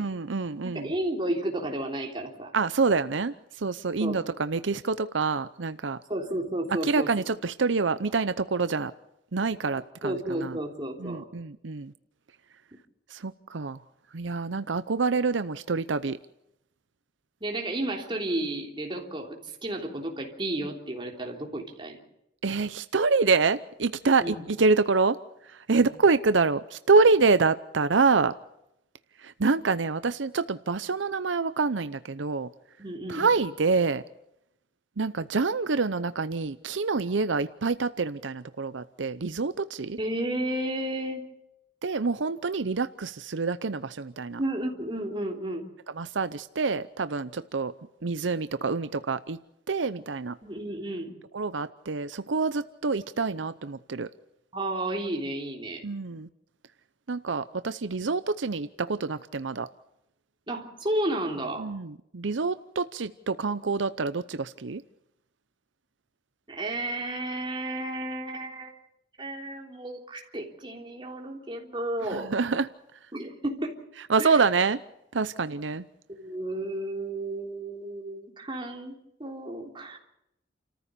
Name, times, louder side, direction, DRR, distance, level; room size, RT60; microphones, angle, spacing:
voice 1, 0.0-0.9 2.5-6.0 6.8-8.9 9.3-10.6 11.0-11.9 13.1-13.8 14.1-16.2 22.4-25.2 25.7-28.3 29.2-32.5 33.1-34.0 35.0-40.0 41.8-44.4 46.0-47.7 48.0-49.4 49.7-50.4 51.3-54.1 55.8-56.3 57.1-59.7 61.6-64.8 72.1-72.7 74.1-74.8 75.1-75.8, right 4 dB, 85° right, 13 dB, 0.7 m, -26 dB
voice 2, 0.6-2.5 4.0-4.2 6.1-7.1 10.0-11.2 17.4-22.0 24.2-24.4 25.7-25.9 32.8-33.3 40.0-41.2 44.4-45.7 50.4-51.1 54.5-55.8 60.5-61.7 66.5-68.7 69.2-72.3 73.1-73.8 74.2-74.4 76.1-80.0, right 1 dB, 25° right, 1 dB, 3.3 m, -32 dB
29.5 x 14.5 x 6.8 m, 0.81 s
head